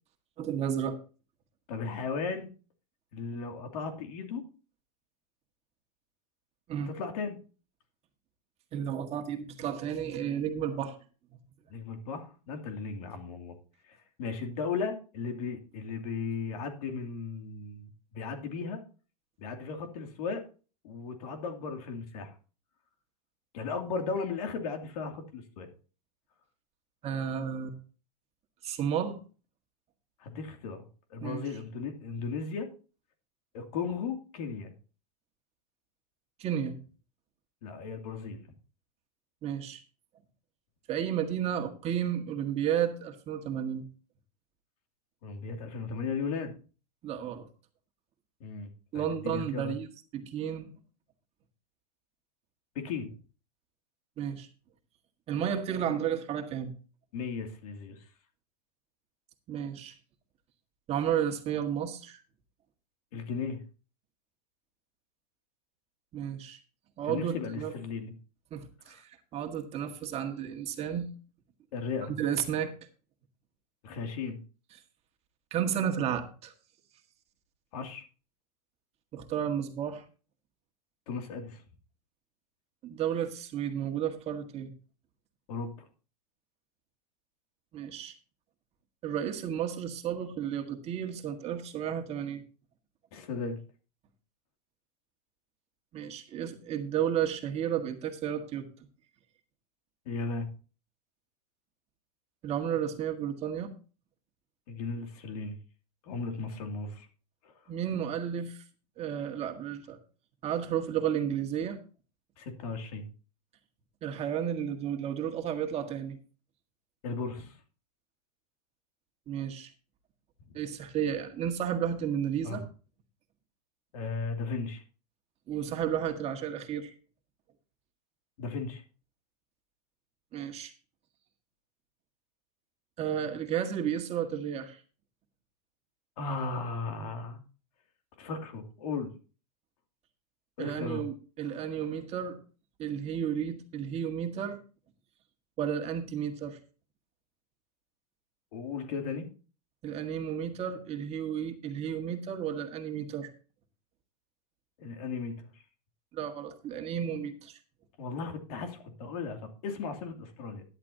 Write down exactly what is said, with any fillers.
الخط الأزرق. طب الحيوان اللي لو قطعت ايده مم. تطلع تاني. اللي لو قطعت ايده بتطلع تاني. آه، نجم البحر. نجم البحر؟ ده انت اللي نجم يا عم والله. ماشي. الدولة اللي بي... اللي بيعدي من بيعدي بيها بيعدي فيها خط الاستواء وتعدي أكبر في المساحة، يعني أكبر دولة من الآخر بيعدي فيها خط الاستواء. آه، الصومال. هديك اختيارات: البرازيل، ماشي. إندوني- إندونيسيا، الكونغو، كينيا. كينيا. لا، هي البرازيل. ماشي. في أي مدينة أقيم أولمبياد ألفين وثمانية؟ أولمبياد ألفين وثمانية اليونان. لا غلط. امم طيب اديني لندن، اختيارات. باريس، بكين. بكين. ماشي. المية بتغلي عند درجة حرارة كام؟ مية سليزيوس. ماشي. العملة الرسمية لمصر؟ الجنيه. ماشي. كان عضو نفسي يبقى التنفس الاسترليني. عضو التنفس عند الإنسان؟ عند الرئة. الأسماك؟ الخياشيم. كم سنة العقد؟ عشر. مخترع المصباح؟ توماس أديسون. دولة السويد موجودة في قارة إيه؟ أوروبا. ماشي. الرئيس المصري السابق اللي اغتيل سنة ألف وتسعمية واحد وثمانين؟ السادات. ماشي. اسم الدولة الشهيرة بإنتاج سيارات تويوتا؟ اليابان. العملة الرسمية في بريطانيا؟ الجنيه الاسترليني. عملة مصر المصري. مين مؤلف آه لا بلاش ده. عدد حروف اللغة الإنجليزية؟ ستة وعشرين. الحيوان اللي دو- لو ديله اتقطع بيطلع تاني؟ البورس. ماشي. إيه السحلية يعني؟ مين صاحب لوحة الموناليزا؟ اه, آه دافنشي. وصاحب لوحة العشاء الأخير؟ دافنشي. ماشي. آه الجهاز اللي بيقيس سرعة الرياح؟ آه كنت فاكره، قول. قول اختيارات. الأنيو الأنيوميتر، الهيوريت الهيوميتر، ولا الأنتيميتر؟ وقول كده تاني. الأنيموميتر، الهيوي الهيوميتر، ولا الأنيميتر؟ الأنيميتر. لا غلط، الأنيموميتر. والله كنت حاسس كنت أقولها. طب اسم عاصمة أستراليا؟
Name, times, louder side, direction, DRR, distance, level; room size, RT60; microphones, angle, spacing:
voice 1, 0.4-1.0 6.7-6.9 8.7-10.9 27.0-27.8 28.6-29.2 31.2-31.4 36.4-36.8 39.4-39.8 40.9-43.9 47.0-47.5 48.9-49.9 50.1-50.7 54.2-54.5 55.3-56.7 59.5-60.0 60.9-62.2 66.1-66.6 67.0-67.7 68.5-71.1 72.1-72.7 75.5-76.5 79.1-80.0 82.8-84.7 87.7-88.2 89.0-92.4 95.9-98.7 102.4-103.7 107.7-108.6 109.0-110.0 110.4-111.8 114.0-116.2 119.3-119.7 120.5-122.6 125.5-126.9 130.3-130.7 133.0-134.8 140.6-142.4 142.8-144.6 145.6-146.6 149.8-153.3 156.1-157.6, right 9 dB, 30° right, 4 dB, 1.7 m, -32 dB
voice 2, 1.7-2.5 3.1-4.4 6.8-7.4 11.7-13.6 13.9-18.8 19.4-20.4 20.8-22.3 23.5-25.7 30.2-32.7 33.5-34.7 37.6-38.4 45.2-46.6 48.4-49.7 52.7-53.1 57.1-58.0 63.1-63.6 67.0-68.1 68.8-69.0 71.7-72.1 73.8-74.4 77.7-78.0 81.1-81.6 85.5-85.9 93.1-93.6 100.0-100.5 104.7-105.6 106.0-107.1 107.4-107.5 112.4-113.0 117.0-117.6 122.4-122.7 123.9-124.8 128.4-128.8 136.2-137.4 138.2-139.1 140.6-141.0 148.5-149.3 154.8-155.5 158.0-160.6, left 4 dB, 65° left, 5 dB, 2.7 m, -36 dB
12.5 x 11.0 x 2.8 m, 0.36 s
supercardioid pair, 135°, 20 cm